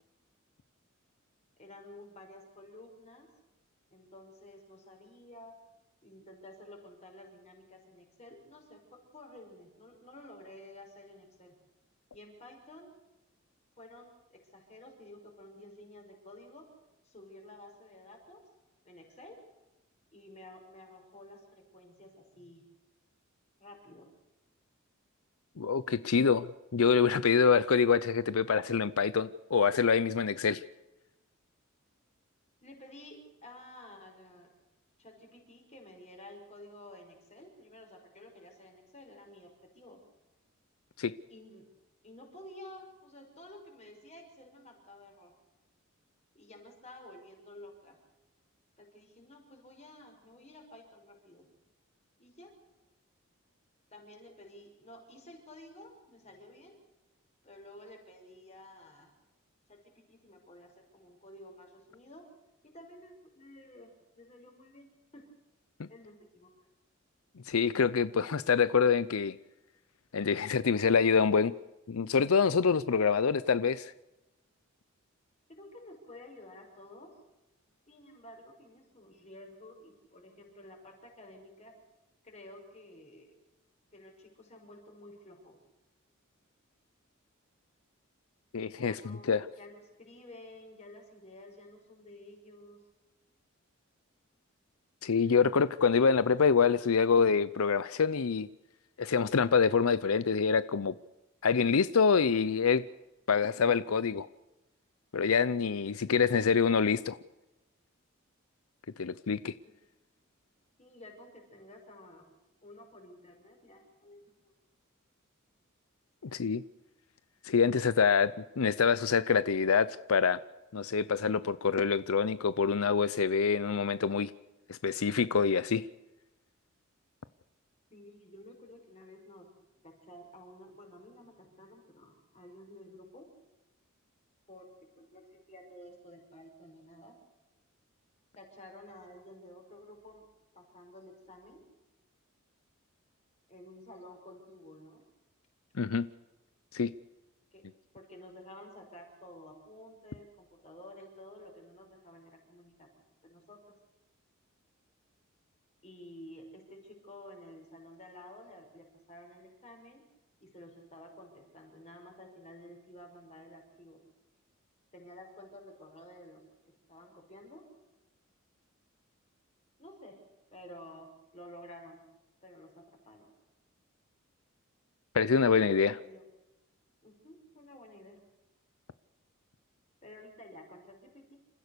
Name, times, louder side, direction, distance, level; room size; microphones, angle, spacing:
voice 1, 1.6-3.3 3.9-5.6 6.0-11.5 12.1-12.9 13.8-16.7 17.0-18.4 18.8-19.4 20.1-22.6 23.6-24.1 32.6-34.5 35.0-40.0 41.3-41.7 42.0-45.3 46.3-48.0 48.8-51.5 52.2-52.5 53.9-56.8 57.4-59.1 59.7-62.3 62.6-65.3 65.9-66.5 75.5-77.2 77.9-81.8 82.2-83.3 83.9-85.6 88.8-92.8 110.8-112.3 112.6-114.5 116.3-116.7 127.9-129.5 129.8-133.3 134.5-134.7 135.0-137.2 138.3-140.2 140.5-141.6 143.5-145.0 147.5-147.7 147.9-152.9 153.2-153.7 155.8-160.0 160.4-164.0 164.9-166.4 166.9-167.7 169.8-170.2 170.5-172.1 172.4-173.3 176.0-176.2 177.0-178.2 180.0-181.4, left 1 dB, 30° left, 6.2 m, -52 dB
voice 2, 25.6-30.6 41.0-41.1 65.8-65.9 67.5-69.4 70.1-71.5 71.9-73.9 88.5-89.4 95.0-98.5 99.0-100.9 101.4-102.8 103.3-104.3 105.1-107.2 109.0-109.5 116.3-116.6 117.4-120.4 120.7-124.3 124.7-125.8 145.7-146.1 146.7-146.9 175.1-176.0, left 6 dB, 85° left, 0.6 m, -26 dB
28.0 x 15.0 x 6.8 m
head